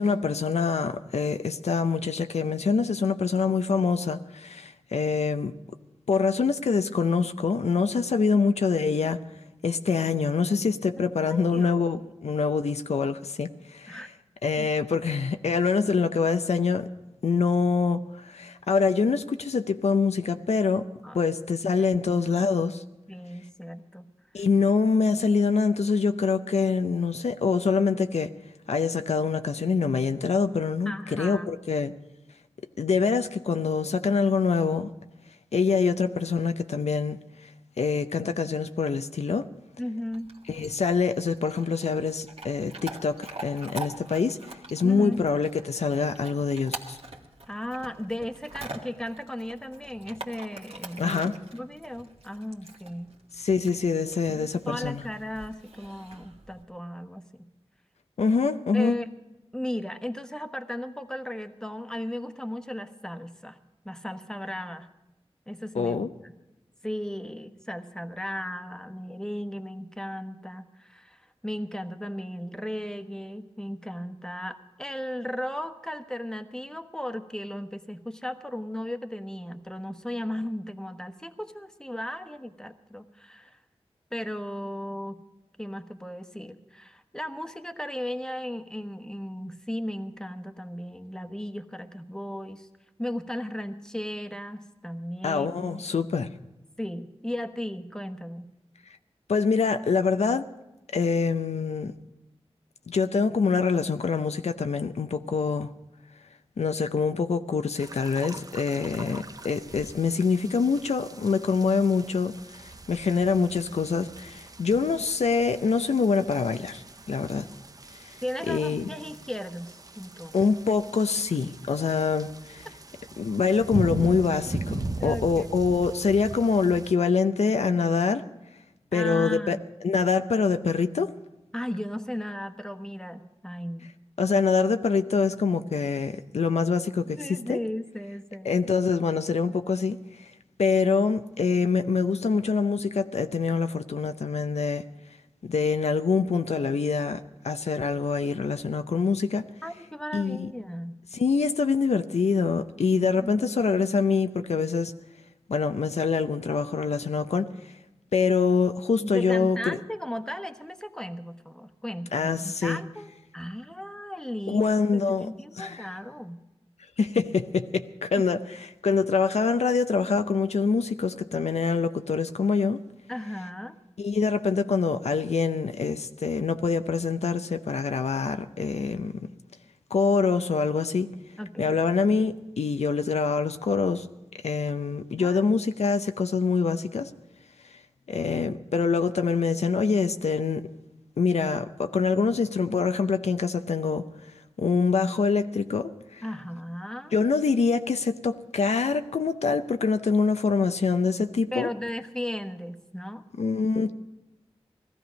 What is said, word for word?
Una persona, eh, esta muchacha que mencionas es una persona muy famosa. Eh, por razones que desconozco, no se ha sabido mucho de ella este año. No sé si esté preparando un nuevo, un nuevo disco o algo así. Eh, porque eh, al menos en lo que va de este año, no. Ahora, yo no escucho ese tipo de música, pero pues te sale en todos lados. Sí, cierto. Y no me ha salido nada, entonces yo creo que, no sé, o solamente que haya sacado una canción y no me haya enterado, pero no creo, Ajá. porque de veras que cuando sacan algo nuevo, ella y otra persona que también eh, canta canciones por el estilo, Ujú. eh, sale, o sea, por ejemplo, si abres eh, TikTok en, en este país, es muy Ujú. probable que te salga algo de ellos dos. Ah, de ese can- que canta con ella también, ese Ajá, el mismo video. Ah, ok. sí, sí, sí, de ese, de esa Toda la persona. cara así como tatuada, algo así. Ujú, ujú. Eh, mira, entonces apartando un poco el reggaetón, a mí me gusta mucho la salsa, la salsa brava. Eso sí me gusta. Oh, Sí, salsa brava, merengue, me encanta. Me encanta también el reggae, me encanta el rock alternativo porque lo empecé a escuchar por un novio que tenía, pero no soy amante como tal. Sí escucho así varias y tal, pero pero, ¿qué más te puedo decir? La música caribeña en, en, en sí me encanta también. Labillos, Caracas Boys. Me gustan las rancheras ah, también. oh, súper. Sí. ¿Y a ti? Cuéntame. Pues mira, la verdad, em, yo tengo como una relación con la música también un poco, no sé, como un poco cursi tal vez. Eh, e- es- me significa mucho, me conmueve mucho, me genera muchas cosas. Yo no sé, no soy muy buena para bailar, la verdad. ¿Tienes los dos pies Y izquierdos? Entonces. un poco sí, o sea, bailo como lo muy básico. O, Ok. o- o sería como lo equivalente a nadar, pero de, Ah, pe- nadar pero de perrito. ay, yo no sé nada, pero mira, ay, no. O sea, nadar de perrito es como que lo más básico que Sí, existe. sí, sí, sí. Entonces, bueno, sería un poco así. Pero eh, me, me gusta mucho la música. He tenido la fortuna también de, de en algún punto de la vida hacer algo ahí relacionado con música. Ay, qué Y maravilla. sí, está bien divertido. Y de repente eso regresa a mí porque a veces, bueno, me sale algún trabajo relacionado con. Pero justo De yo, cre- cantante como tal, échame ese cuento, por favor. Cuéntame, ¿de ah, sí. cantante? Ah, lindo, pensé que Cuando, había borrado. Cuando, cuando trabajaba en radio, trabajaba con muchos músicos que también eran locutores como yo. Ajá. Y de repente cuando alguien este, no podía presentarse para grabar em, coros o algo así, Ok. me hablaban a mí y yo les grababa los coros. Em, yo de Ah, música hacía cosas muy básicas, eh, pero luego también me decían, oye, este, n- mira, con algunos instrumentos, por ejemplo, aquí en casa tengo un bajo eléctrico. Yo ajá. no diría que sé tocar como tal, porque no tengo una formación de ese Pero te tipo. defiendes, ¿no? Mm,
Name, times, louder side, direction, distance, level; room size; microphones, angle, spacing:
voice 1, 0.0-5.5 6.1-9.2 9.6-14.0 14.4-16.9 17.2-20.9 21.1-22.8 24.3-28.3 28.7-31.9 32.8-34.9 35.5-37.2 37.8-39.5 40.5-47.0 51.0-51.4 53.4-55.0 58.2-59.0 65.7-66.1 95.2-96.3 99.3-100.5 100.9-101.9 102.9-105.7 106.6-112.6 112.9-117.5 118.5-118.9 120.3-122.7 123.2-128.2 128.9-129.6 129.8-131.1 134.2-137.6 138.4-140.3 140.6-144.8 145.4-149.5 150.1-150.5 151.1-154.9 155.5-157.5 158.1-159.8 162.1-162.8 164.5-165.3 165.6-165.8 167.0-168.4 168.8-172.8 174.0-179.3 179.9-181.1 181.6-184.1 184.4-187.1 188.1-190.7 191.2-194.1 194.6-196.2 197.1-201.7 203.4-203.9, left 5 dB, 90° left, 0.6 m, -25 dB
voice 2, 11.0-11.8 13.9-14.1 14.6-14.7 21.0-21.2 21.8-21.9 23.1-24.1 30.8-31.5 39.8-40.3 44.8-45.2 47.5-53.1 54.3-57.5 58.7-59.1 59.5-63.6 63.8-64.9 65.5-66.3 66.8-83.6 84.1-85.2 85.6-92.7 93.0-95.8 96.8-98.5 118.2-120.4 125.0-125.7 128.9-129.6 131.5-133.9 137.1-138.6 149.6-151.0 153.1-153.5 159.0-164.7 164.9-166.4 168.1-168.2 173.1-173.7 181.4-181.8 185.2-185.4 196.2-197.1 201.5-203.2, left 1 dB, 5° left, 1.2 m, -36 dB
Chewing mastication / Dog, 40.1-56.6, right 2 dB, 65° right, 1.6 m, -44 dB
sound 1, 107.8-126.9, right 3 dB, 35° right, 0.6 m, -40 dB
18.0 x 14.0 x 5.2 m
wide cardioid pair, 50°, 11 cm